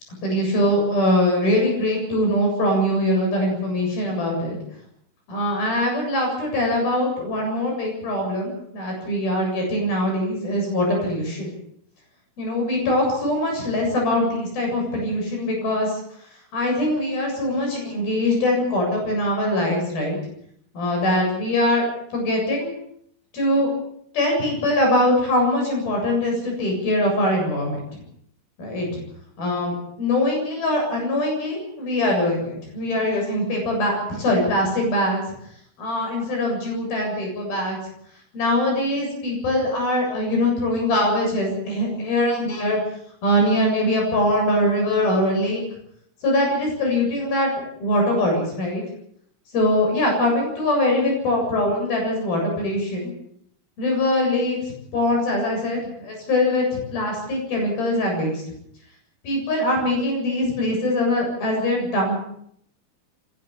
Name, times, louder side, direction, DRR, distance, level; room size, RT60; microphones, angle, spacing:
voice 1, 0.2-4.6 5.3-11.5 12.4-16.0 16.5-20.2 20.7-21.9 22.1-22.7 23.3-23.7 24.1-27.8 28.6-29.0 29.4-35.2 35.8-37.8 38.3-42.8 43.2-45.6 46.2-47.5 47.8-48.8 49.5-53.1 53.8-54.6 54.9-58.4 59.2-62.2, left 1 dB, 80° left, 1 dB, 9.5 m, -22 dB
23.5 x 18.0 x 7.1 m, 0.70 s
omnidirectional pair, 4.2 m